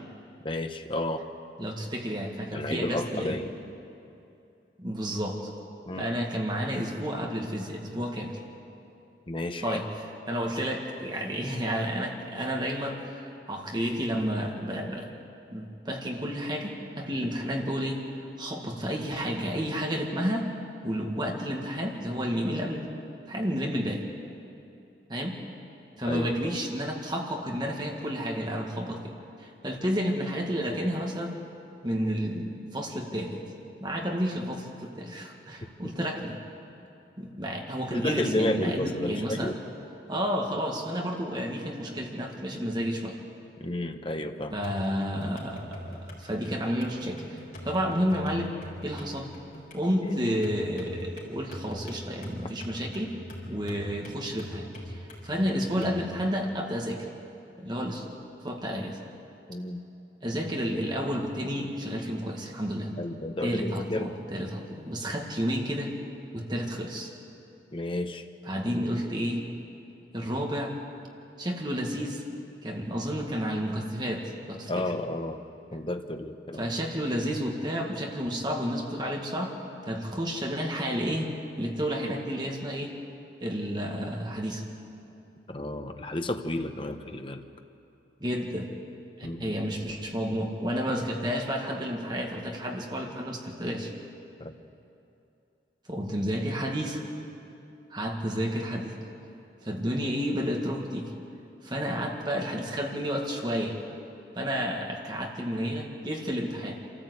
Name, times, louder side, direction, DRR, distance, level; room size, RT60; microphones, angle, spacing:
voice 1, 0.4-1.2 2.5-3.5 5.9-6.1 9.3-9.8 26.1-26.5 35.8-35.9 37.9-39.6 43.6-44.6 50.0-50.2 59.5-59.8 63.0-64.1 67.7-68.2 74.7-75.4 75.7-76.7 85.5-87.4 89.2-89.5 94.4-94.5, left 1 dB, 30° left, 6 dB, 1.0 m, -32 dB
voice 2, 1.6-3.4 4.8-5.5 6.0-8.4 9.6-9.9 10.3-15.1 15.5-18.0 18.4-20.5 20.8-22.9 23.3-24.0 25.1-25.4 26.0-29.1 29.4-31.4 31.8-33.4 33.8-36.4 37.2-39.6 40.1-43.2 44.5-47.4 47.6-48.5 48.8-49.3 49.7-53.1 53.5-57.1 57.6-58.0 58.4-59.0 60.2-62.9 63.4-65.9 66.3-67.1 68.5-69.5 70.1-70.7 71.4-72.2 72.6-74.8 76.6-79.5 79.8-82.9 83.4-84.6 88.2-88.7 89.2-93.9 95.9-97.0 97.9-99.0 99.6-101.1 101.6-103.8 104.4-106.8, equal, 25° right, 1 dB, 2.0 m, -31 dB
sound 1, 44.5-56.0, equal, 45° left, 4.4 m, -43 dB
26.0 x 14.0 x 8.2 m, 2.8 s
head